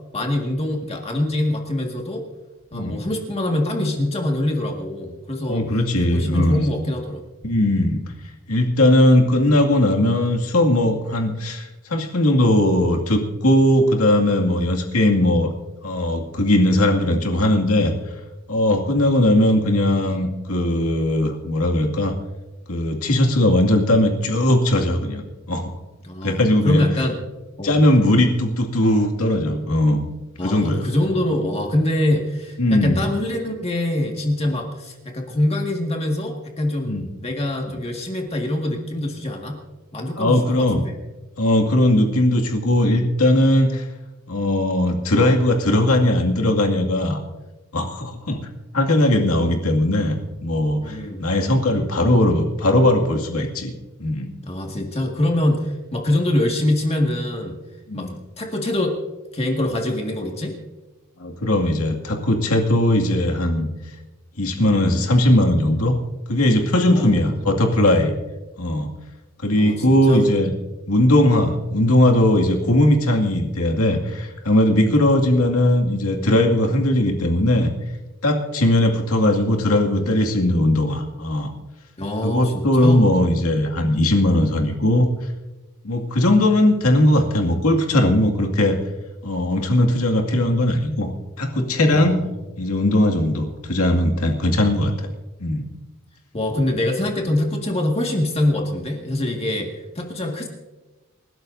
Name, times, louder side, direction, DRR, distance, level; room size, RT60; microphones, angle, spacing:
voice 1, 0.1-2.2 2.7-5.7 6.0-7.2 26.0-27.2 27.6-27.8 30.4-39.6 39.9-40.8 50.8-51.2 54.4-57.6 57.9-58.1 58.4-59.0 59.3-60.6 66.9-67.7 69.6-70.3 82.0-83.1 91.9-92.3 96.3-100.5, left 1 dB, 30° left, 1 dB, 1.9 m, -24 dB
voice 2, 5.5-6.6 7.4-8.0 8.5-15.5 15.8-17.9 18.5-22.1 22.7-25.2 25.5-25.7 26.2-26.8 27.6-30.1 30.4-30.9 32.6-33.0 36.9-37.0 37.7-37.8 40.2-40.9 41.4-43.9 44.3-47.2 47.7-48.5 48.7-53.7 54.0-54.3 57.9-58.1 61.2-63.7 64.4-65.9 66.3-68.1 68.6-68.9 69.4-70.5 70.9-77.7 78.2-81.5 82.2-85.1 85.8-88.8 89.2-91.1 91.4-92.2 92.6-94.9 95.4-95.7, left 1 dB, 85° left, 2 dB, 2.3 m, -19 dB
28.5 x 12.0 x 2.7 m, 1.1 s
head